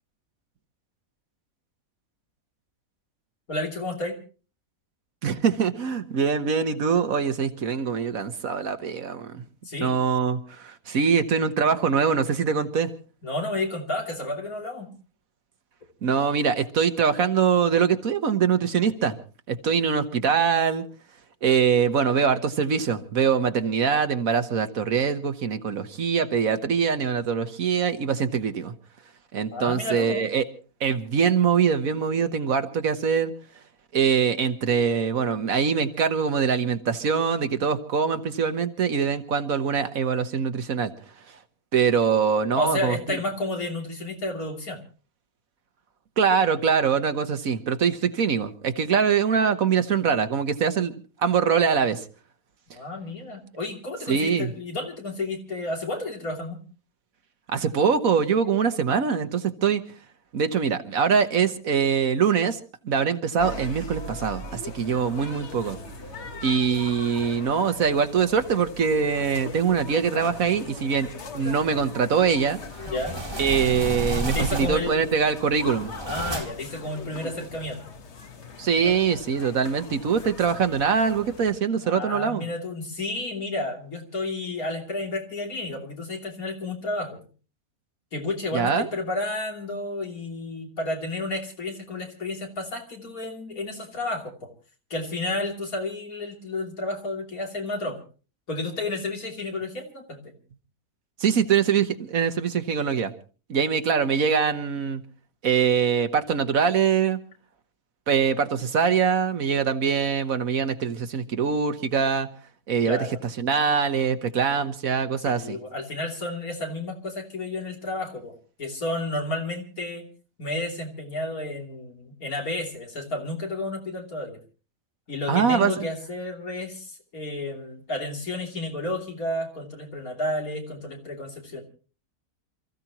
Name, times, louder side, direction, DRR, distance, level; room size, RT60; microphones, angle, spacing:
voice 1, 3.5-4.2 9.6-10.0 13.2-14.9 29.5-30.2 42.6-44.8 52.8-56.6 72.9-73.2 74.3-75.0 76.0-77.8 81.8-87.2 88.1-94.5 94.9-98.0 98.5-100.3 112.8-113.2 115.2-118.3 118.6-120.0 120.4-124.4 125.1-131.6, left 2 dB, 80° left, 1 dB, 3.6 m, -31 dB
voice 2, 5.2-9.4 9.8-12.9 16.0-19.2 19.5-20.8 21.4-28.7 29.3-30.4 30.8-33.3 33.9-40.9 41.7-43.0 46.2-50.9 51.2-52.0 54.1-54.5 57.5-59.8 60.3-65.8 66.4-71.1 71.3-72.6 73.4-75.9 78.6-82.4 88.5-88.9 101.2-103.1 103.5-105.0 105.4-107.2 108.1-112.3 112.7-115.6 125.3-125.7, right 6 dB, 70° right, 9 dB, 1.6 m, -23 dB
sound 1, 63.4-81.5, left 2 dB, 50° left, 1.5 m, -40 dB
sound 2, 72.6-75.0 75.5-76.8, right 1 dB, 20° right, 1.6 m, -31 dB
28.0 x 15.0 x 3.0 m, 0.36 s
omnidirectional pair, 1.5 m